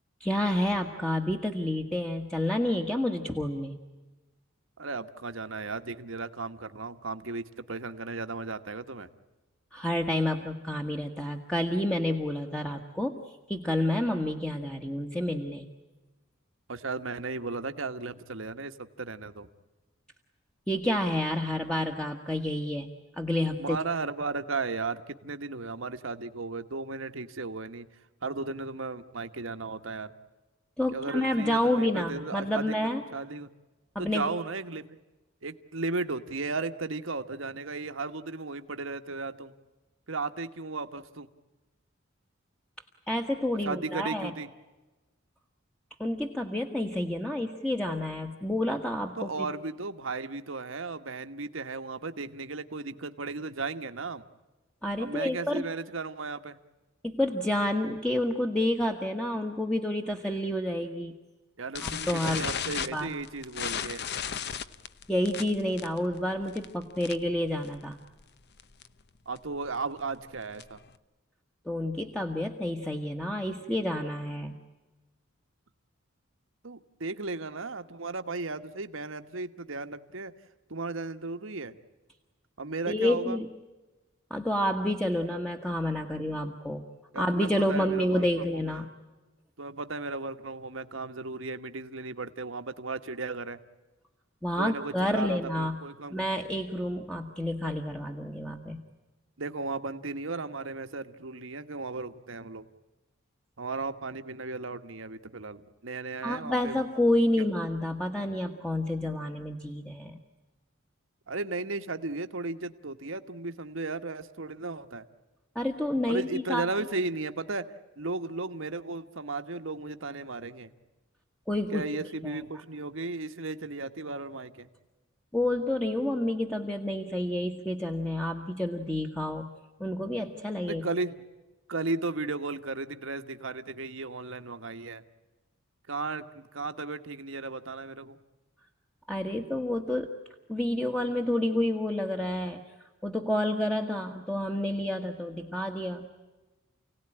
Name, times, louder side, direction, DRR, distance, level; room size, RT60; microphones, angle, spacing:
voice 1, 0.2-3.8 9.7-13.2 13.5-15.7 20.7-23.8 30.8-33.0 33.9-34.3 43.1-44.3 46.0-49.3 54.8-55.6 57.0-61.1 61.8-62.4 62.9-63.1 65.1-68.0 71.6-74.6 82.9-83.5 84.3-86.8 87.1-88.9 94.4-95.8 96.1-98.8 106.2-110.2 115.5-116.6 121.5-121.8 122.2-122.4 125.3-129.5 129.8-130.8 139.1-140.1 140.5-142.6 143.0-146.1, left 1 dB, 5° left, 2 dB, 1.3 m, -29 dB
voice 2, 4.8-9.1 16.7-19.5 23.6-27.9 28.2-30.1 30.9-33.5 34.0-35.0 35.4-39.5 40.1-41.3 43.6-44.5 49.2-54.2 55.0-56.6 61.6-64.0 69.2-70.8 76.6-80.3 80.7-81.7 82.6-83.4 87.1-88.9 89.6-93.6 94.5-96.1 99.4-102.6 103.6-106.8 107.4-107.5 111.3-115.1 116.1-120.7 121.7-124.7 130.7-131.2 131.7-135.0 135.9-138.2, right 3 dB, 70° right, 9 dB, 1.3 m, -35 dB
sound 1, 61.7-67.4 67.6-67.9 68.2-68.3 68.6-68.9 69.4-70.9, left 7 dB, 55° left, 0.9 m, -35 dB
29.5 x 18.0 x 9.9 m, 1.2 s
head